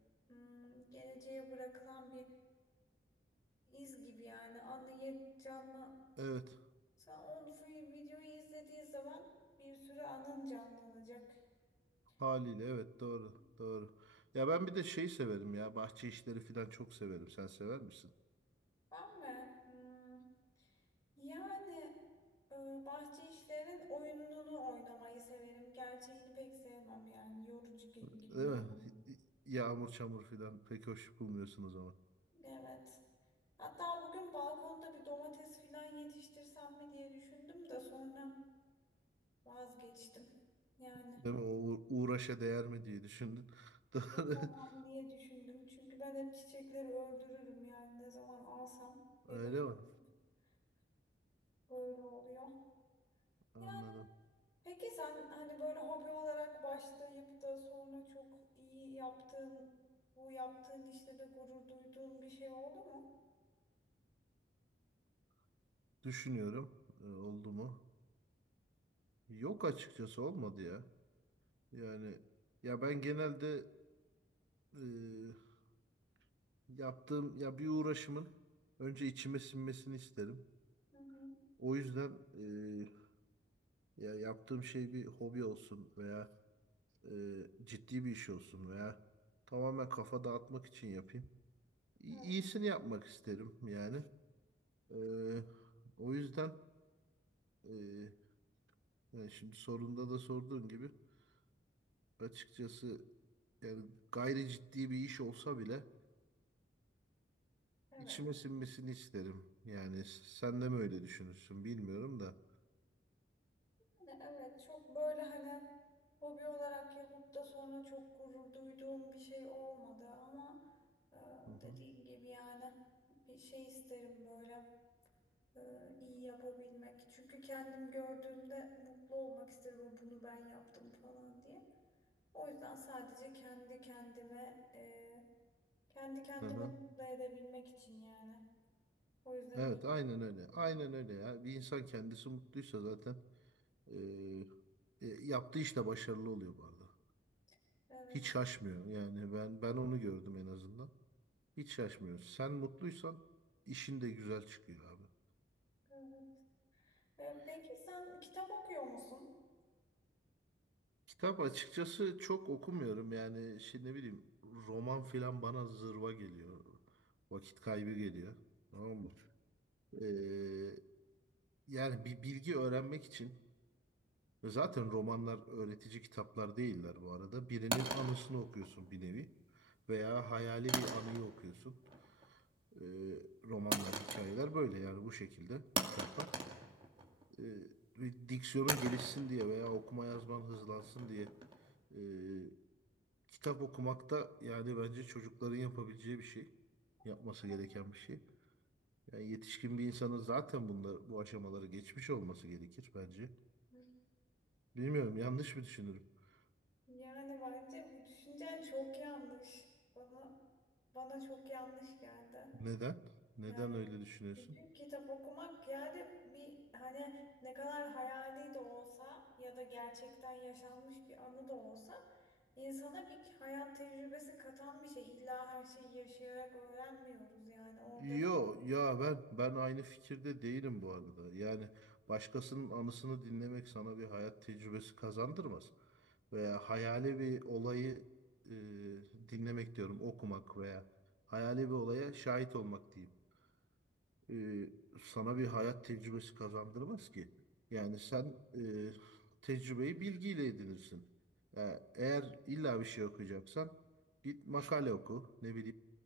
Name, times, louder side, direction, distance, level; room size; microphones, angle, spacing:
voice 1, 0.3-2.3 3.7-6.0 6.3-6.4 7.1-9.3 9.6-11.4 18.9-20.3 20.6-20.7 21.2-21.9 22.5-28.9 32.3-33.0 33.6-38.4 39.4-40.3 40.8-41.2 44.1-49.5 49.8-50.0 51.7-52.6 53.6-54.1 54.6-59.7 60.1-63.0 80.9-81.3 92.1-92.4 107.9-108.2 114.0-115.6 116.2-120.6 121.1-122.8 123.1-124.6 125.5-131.6 132.3-135.2 135.9-138.4 139.2-139.8 140.5-140.7 147.9-148.2 155.9-156.3 156.8-159.3 197.4-197.6 203.7-203.9 206.9-209.7 209.9-210.3 210.9-212.6 213.5-213.8 214.4-228.3 236.4-236.9, left 1 dB, 20° left, 6.4 m, -50 dB
voice 2, 6.2-6.6 12.2-13.3 13.6-18.1 28.3-28.8 29.1-29.2 29.5-31.9 41.2-44.5 49.3-49.8 53.5-54.1 66.0-66.7 67.0-67.8 69.3-70.9 71.7-72.2 72.6-73.7 74.7-75.4 76.7-78.3 78.8-80.4 81.6-82.9 84.0-86.3 87.0-89.0 89.5-91.3 92.0-94.1 94.9-95.5 96.0-96.6 97.6-98.1 99.1-101.0 102.2-103.0 103.6-105.9 108.0-112.3 121.5-121.8 136.4-136.7 139.5-143.2 143.9-144.5 145.0-146.9 148.1-150.9 151.6-153.2 153.7-155.1 161.2-166.8 167.3-168.4 168.7-169.1 169.9-170.8 171.7-173.4 174.4-179.3 179.6-181.8 182.3-182.4 182.7-185.7 185.9-186.3 187.4-191.3 191.9-192.6 193.4-196.5 197.0-198.2 199.1-203.3 204.7-206.0 212.5-213.0 213.4-214.6 228.0-235.7 236.3-238.1 238.4-240.9 241.3-243.1 244.3-247.3 247.7-251.1 251.5-253.8 254.2-255.7, right 3 dB, 90° right, 0.9 m, -42 dB
sound 1, 177.7-179.1 180.7-181.5 181.8-182.3 183.7-184.7 184.9-185.0 185.8-187.3 188.7-191.7, right 3 dB, 30° right, 2.3 m, -42 dB
28.0 x 16.5 x 7.7 m
head